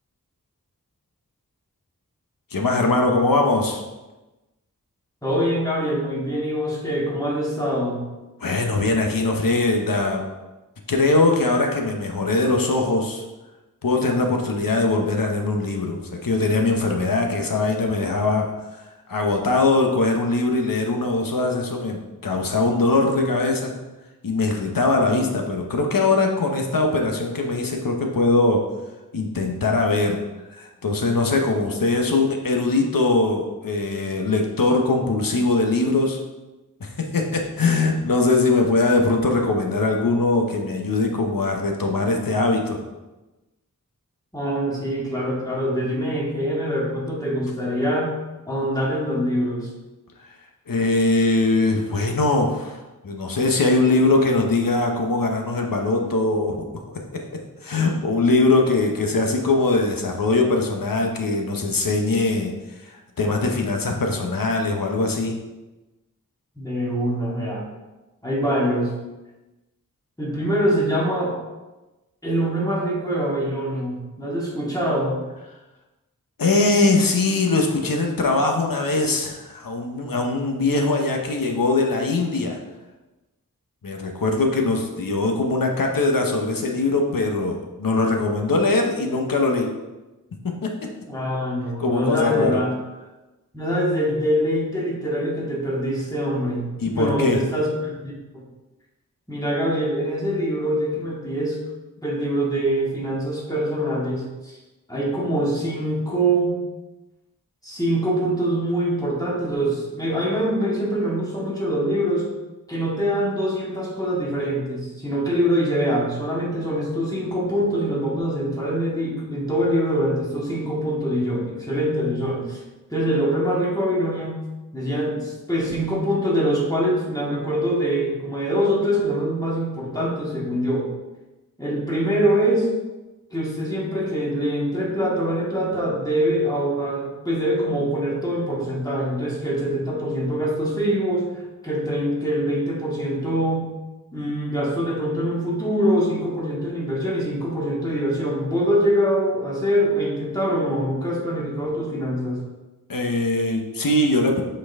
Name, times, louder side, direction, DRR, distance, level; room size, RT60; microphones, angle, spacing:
voice 1, 2.5-3.8 8.4-10.2 10.9-13.2 13.8-18.5 18.8-23.7 24.2-28.6 29.1-30.2 30.5-36.2 36.8-42.8 50.7-57.2 57.6-65.4 76.4-82.6 83.8-89.7 90.4-90.9 91.8-92.6 96.8-97.4 152.9-154.4, left 3 dB, 90° left, 2 dB, 1.0 m, -21 dB
voice 2, 5.2-8.0 44.3-48.1 48.5-49.7 66.6-67.6 68.2-68.9 70.2-71.4 72.2-75.2 91.1-92.7 93.5-96.7 96.9-98.4 99.3-101.6 102.0-104.6 104.9-106.6 107.6-112.3 112.7-122.6 122.9-124.4 124.7-130.9 131.6-132.7 133.3-143.7 144.1-152.4, equal, 10° left, -5 dB, 2.1 m, -24 dB
7.7 x 4.5 x 3.6 m, 1.1 s
wide cardioid pair, 65°, 33 cm